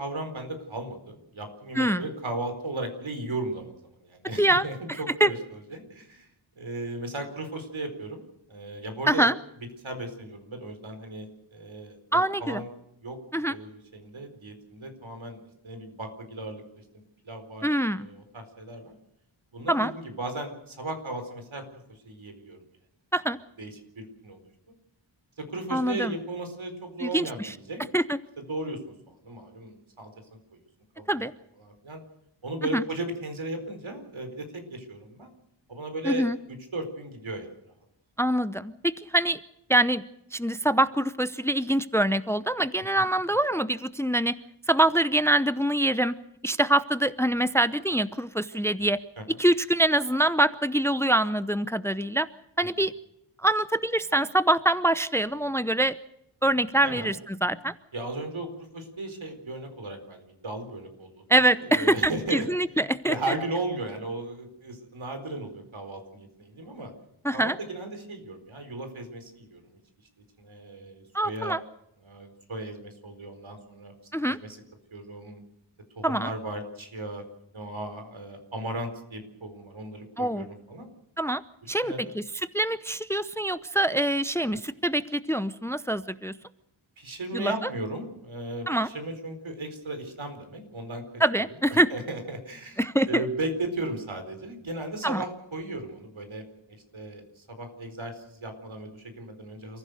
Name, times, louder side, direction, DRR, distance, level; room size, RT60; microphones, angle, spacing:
voice 1, 0.0-6.3 6.6-8.2 8.5-9.3 9.8-12.7 13.0-13.2 13.5-15.4 15.6-16.8 17.2-18.9 19.5-22.6 23.6-23.7 24.0-24.4 25.4-27.8 28.5-28.8 29.2-30.1 31.0-31.2 31.6-32.0 32.4-35.3 35.7-37.5 56.8-57.1 57.9-61.1 61.5-62.4 63.1-66.9 67.3-69.8 70.4-71.6 72.0-73.9 74.3-74.6 74.9-75.4 76.0-77.2 77.5-80.9 81.8-82.1 87.0-91.0 91.4-91.5 91.9-96.4 96.9-99.8, right 2 dB, 75° right, 7 dB, 4.5 m, -36 dB
voice 2, 4.4-5.3 9.1-9.3 12.1-12.6 13.3-13.6 17.6-18.1 19.7-19.9 23.1-23.4 25.7-26.1 27.0-27.5 27.9-28.2 31.1-31.3 32.7-32.8 36.0-36.4 38.2-39.4 39.7-40.0 40.3-44.4 44.7-46.1 46.4-49.0 49.4-52.3 52.6-52.9 53.4-55.9 56.4-57.7 61.3-63.1 67.2-67.6 71.1-71.6 74.1-74.4 76.0-76.3 80.2-80.5 81.2-81.4 81.7-82.2 82.5-86.3 87.3-87.7 88.7-88.9 91.2-91.9 92.8-93.3 95.0-95.2, right 1 dB, 5° left, 14 dB, 0.8 m, -24 dB
28.5 x 15.5 x 6.6 m, 0.81 s
wide cardioid pair, 60°, 48 cm